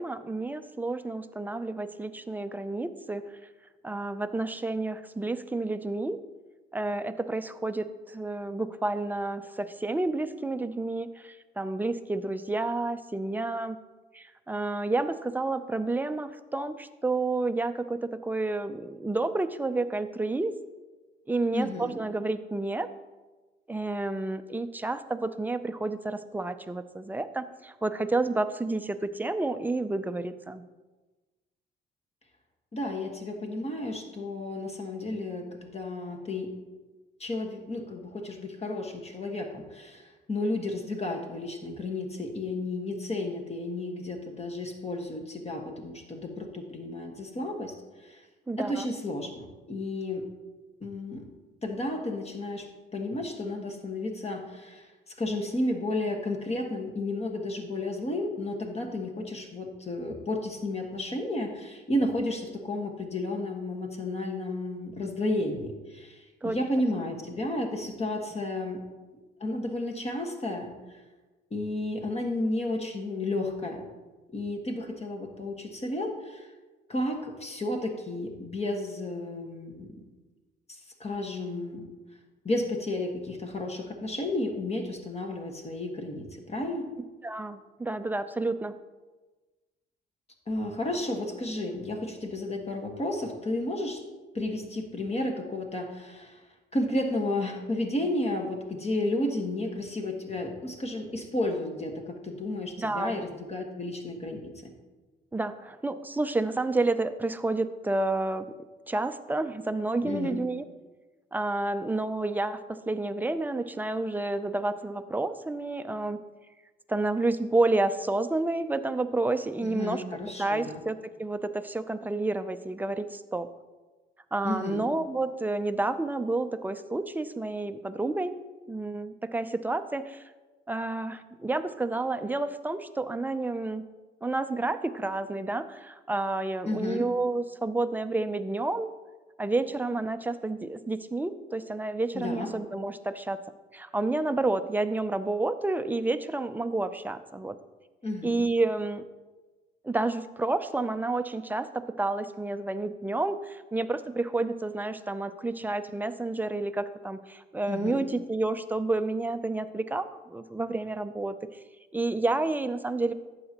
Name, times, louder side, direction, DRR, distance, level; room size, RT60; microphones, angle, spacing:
voice 1, 0.0-3.2 3.8-6.2 6.7-13.8 14.1-20.5 21.3-22.9 23.7-30.6 48.5-48.9 66.4-66.6 87.2-88.8 102.8-103.2 105.3-108.5 108.9-110.6 111.3-116.2 116.9-120.0 120.4-123.5 124.3-128.4 128.7-130.2 130.7-133.8 134.2-138.9 139.4-143.4 143.7-147.6 148.2-149.0 149.8-161.4 161.9-163.1, right 2 dB, 10° right, 10 dB, 0.5 m, -30 dB
voice 2, 21.5-22.0 32.7-36.5 37.2-47.7 48.0-48.2 48.6-50.3 50.8-51.2 51.6-52.7 52.9-68.8 69.4-70.7 71.5-73.8 74.3-76.5 76.9-79.9 80.7-81.8 82.4-86.9 90.5-94.0 94.3-96.4 96.7-104.7 110.0-110.4 119.6-120.8 124.4-124.9 136.6-137.0 142.1-142.5 148.0-148.5 157.7-158.0, left 1 dB, 30° left, 2 dB, 1.5 m, -32 dB
11.5 x 7.9 x 2.9 m, 1.2 s
cardioid pair, 90°, 20 cm